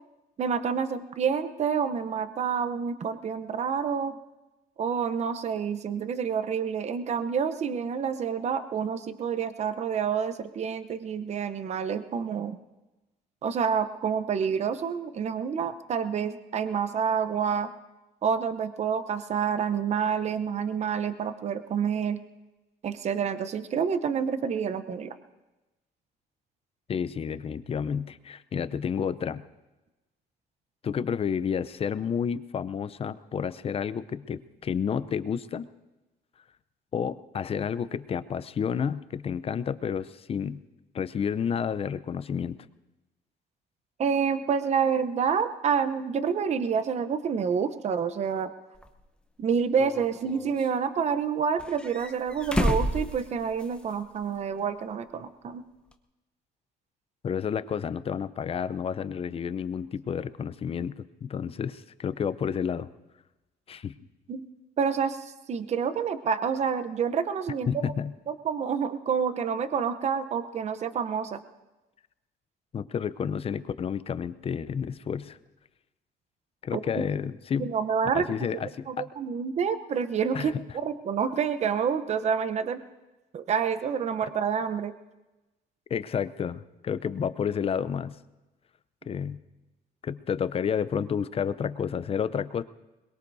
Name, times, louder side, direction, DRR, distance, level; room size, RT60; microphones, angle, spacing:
voice 1, 0.4-4.2 4.8-12.6 13.4-17.7 18.2-22.2 22.8-25.1 44.0-48.5 49.4-55.6 64.3-64.4 64.8-67.8 68.3-71.4 76.7-77.0 77.6-78.3 78.9-82.8 83.3-84.9, right 6 dB, 40° right, 11 dB, 0.8 m, -28 dB
voice 2, 26.9-29.4 30.8-35.7 36.9-40.6 40.9-42.6 57.2-61.0 61.2-62.9 63.7-63.9 67.7-68.1 72.7-75.4 76.6-77.7 78.1-79.1 80.3-80.5 85.9-88.2 89.1-89.4 90.0-92.6, left 7 dB, 35° left, 15 dB, 0.6 m, -30 dB
sound 1, 48.8-48.9 49.8-50.7 51.6-53.9 54.2-54.3 55.9-56.0, equal, 5° left, 0.9 m, -30 dB
22.5 x 21.0 x 2.7 m, 1.1 s
cardioid pair, 110°, 17 cm